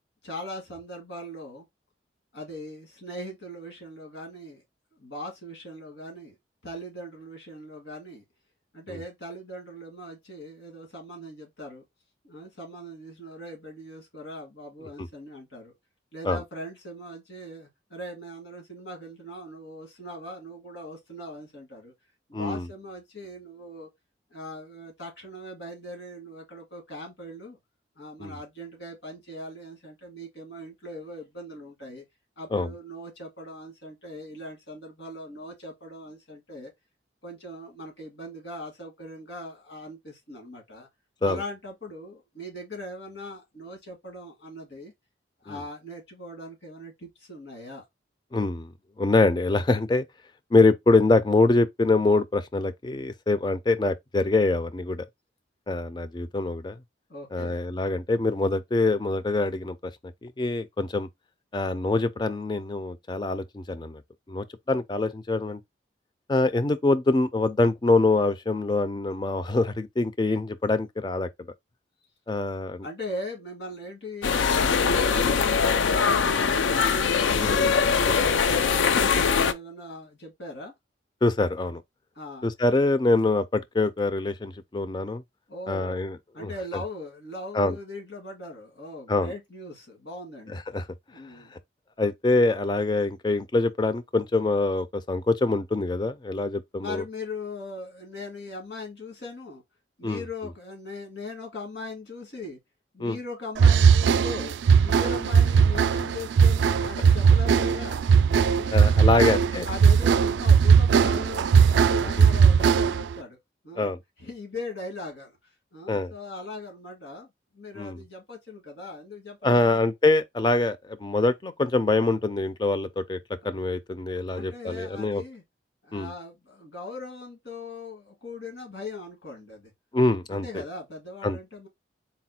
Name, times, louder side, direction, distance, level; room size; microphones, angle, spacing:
voice 1, 0.2-1.6 2.3-4.6 5.0-6.4 6.6-8.2 8.7-11.8 12.2-15.7 16.1-21.9 22.3-23.9 24.3-27.6 28.0-32.0 32.4-36.7 37.2-40.9 41.2-44.9 45.4-47.9 57.1-57.6 72.8-77.7 78.1-80.7 82.2-82.5 85.5-86.0 86.3-90.6 91.1-91.5 96.8-99.6 100.0-102.6 102.9-104.6 104.8-108.0 108.5-108.7 109.1-109.3 109.6-113.4 113.6-113.9 114.2-115.4 115.7-117.3 117.5-119.9 124.3-125.4 125.8-129.7 130.3-131.7, left 1 dB, 70° left, 1.8 m, -40 dB
voice 2, 22.3-22.6 28.2-28.4 32.5-32.7 41.2-41.4 45.5-45.6 48.3-48.7 49.0-50.0 50.5-55.0 55.7-56.8 57.3-59.8 60.0-61.1 61.5-64.0 64.3-65.6 66.3-71.3 72.3-72.9 74.9-75.0 77.3-77.7 78.2-78.3 81.2-81.8 82.4-85.2 85.7-86.5 87.5-87.8 89.1-89.3 90.5-90.9 91.5-91.6 92.0-97.0 100.0-100.2 103.0-103.2 108.7-109.7 113.8-114.0 115.9-116.1 117.8-118.0 119.4-123.2 123.4-125.2 125.9-126.1 129.9-130.5 131.2-131.4, left 2 dB, 25° left, 0.4 m, -24 dB
lehavre eishalle, 74.2-79.5, left 5 dB, 85° left, 0.4 m, -22 dB
sound 1, 103.6-113.1, right 6 dB, 70° right, 0.3 m, -19 dB
4.1 x 2.1 x 4.2 m
head